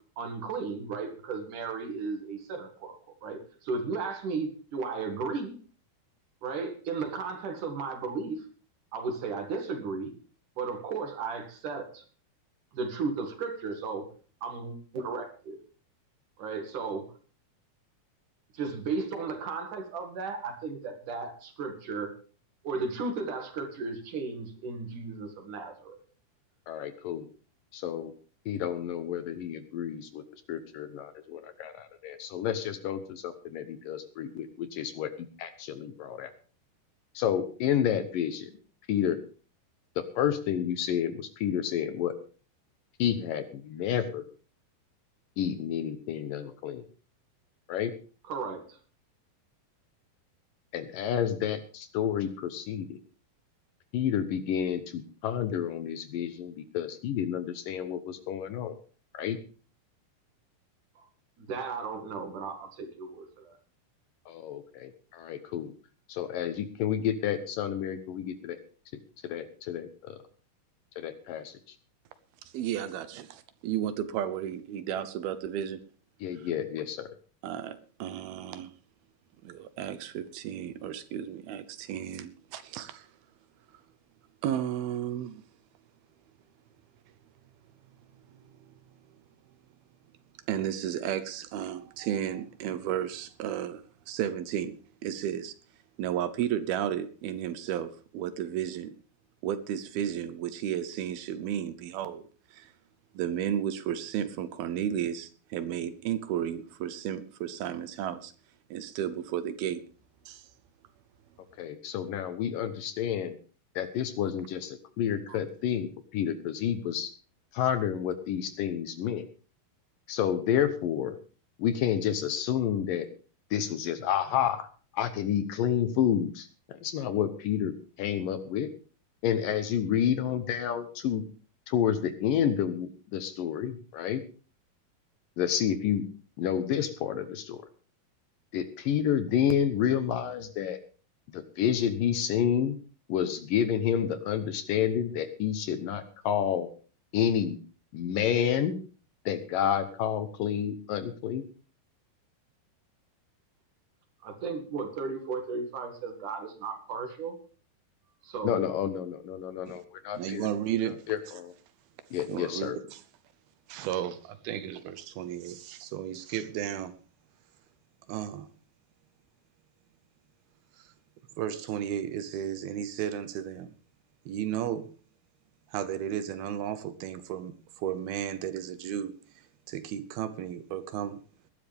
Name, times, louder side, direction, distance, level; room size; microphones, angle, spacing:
voice 1, 0.2-3.0 3.2-5.6 6.4-8.5 8.9-10.1 10.6-12.0 12.7-14.1 14.4-15.6 16.4-17.1 18.5-22.1 22.6-26.0 48.3-48.8 61.0-61.1 61.4-63.6 154.2-157.4 158.2-158.7, right 4 dB, 55° right, 3.3 m, -35 dB
voice 2, 26.7-27.3 27.7-28.1 28.5-30.2 30.5-36.3 37.2-38.5 38.9-39.2 40.0-42.2 43.0-44.2 45.4-46.9 47.7-47.9 50.7-53.0 53.9-58.8 59.1-59.4 64.3-65.7 66.1-68.6 69.2-70.2 71.0-71.8 76.2-77.1 111.6-113.4 113.8-117.1 117.5-119.2 120.1-121.2 121.6-123.1 123.5-124.7 124.9-128.7 129.2-131.2 131.7-134.2 135.4-136.0 136.4-137.6 138.5-140.8 141.3-142.8 143.1-146.7 147.1-147.6 147.9-148.8 149.3-151.4 158.4-160.5 161.1-161.5 162.1-162.8, left 9 dB, 70° left, 2.3 m, -30 dB
voice 3, 72.4-75.8 76.4-76.5 77.4-78.7 79.4-83.1 83.7-83.8 84.4-85.4 88.3-88.7 90.5-94.7 95.0-95.5 96.0-98.9 99.4-102.7 103.1-108.3 108.7-109.8 110.3-110.5 115.3-115.4 159.7-159.8 160.1-161.0 162.3-163.0 163.7-166.9 168.1-168.5 170.8-170.9 171.4-173.7 174.3-174.9 175.7-181.2, right 10 dB, 75° right, 2.7 m, -33 dB
20.0 x 12.0 x 3.5 m
omnidirectional pair, 4.6 m